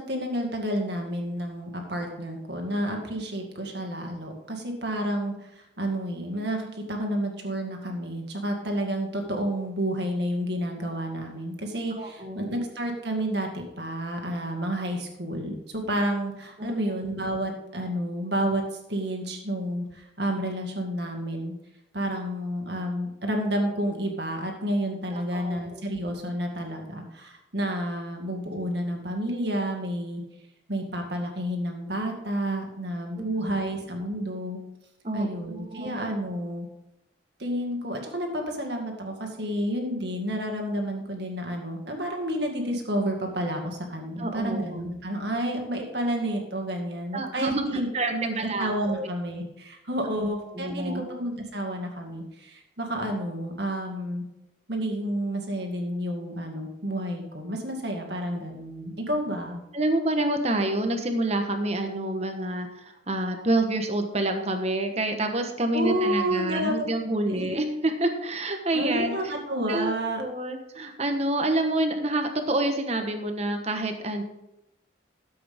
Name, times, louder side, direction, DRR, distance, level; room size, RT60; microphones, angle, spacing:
voice 1, 0.0-18.6 18.9-21.5 21.9-30.2 30.7-34.6 35.1-36.7 37.4-54.2 54.7-59.6 65.7-66.9 67.3-67.6 68.7-70.2, equal, 55° right, 2 dB, 2.0 m, -30 dB
voice 2, 12.0-12.6 16.6-16.9 25.1-25.8 33.2-33.3 33.5-33.7 35.0-35.3 35.6-36.0 44.2-44.9 47.1-47.6 47.9-49.1 50.2-50.3 50.5-51.0 59.7-69.3 69.7-74.2, right 1 dB, 35° right, 5 dB, 1.2 m, -28 dB
12.5 x 7.8 x 3.6 m, 0.88 s
head